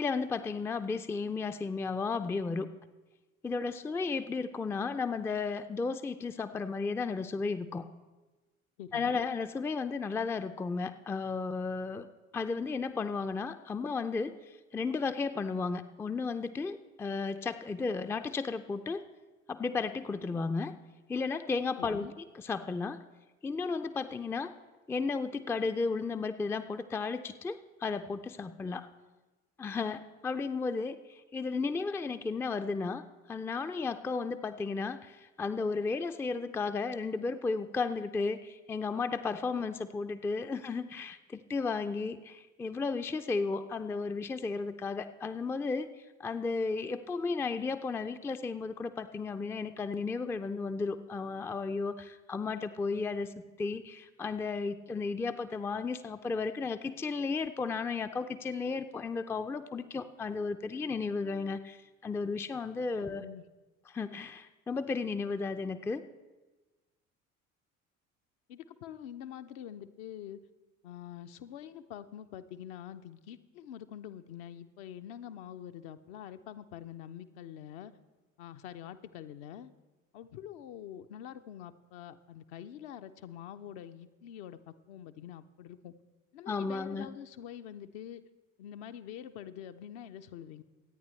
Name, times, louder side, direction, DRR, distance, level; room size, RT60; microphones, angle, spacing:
voice 1, 0.0-2.7 3.4-7.9 8.9-12.1 12.3-14.4 14.7-19.0 19.5-20.7 21.1-22.1 22.5-23.0 23.4-24.5 24.9-28.9 29.6-33.0 33.3-45.9 46.2-53.3 53.6-61.8 62.0-63.2 63.9-66.0 86.5-87.1, left 4 dB, 5° left, 9 dB, 0.4 m, -34 dB
voice 2, 8.8-9.2 21.8-22.1 63.0-63.4 68.5-70.4 70.8-77.9 78.4-79.7 80.1-85.9 86.3-88.2 88.6-90.6, left 10 dB, 60° left, 8 dB, 0.7 m, -46 dB
23.5 x 9.3 x 3.2 m, 1.2 s
figure-of-eight pair, 55°, 39 cm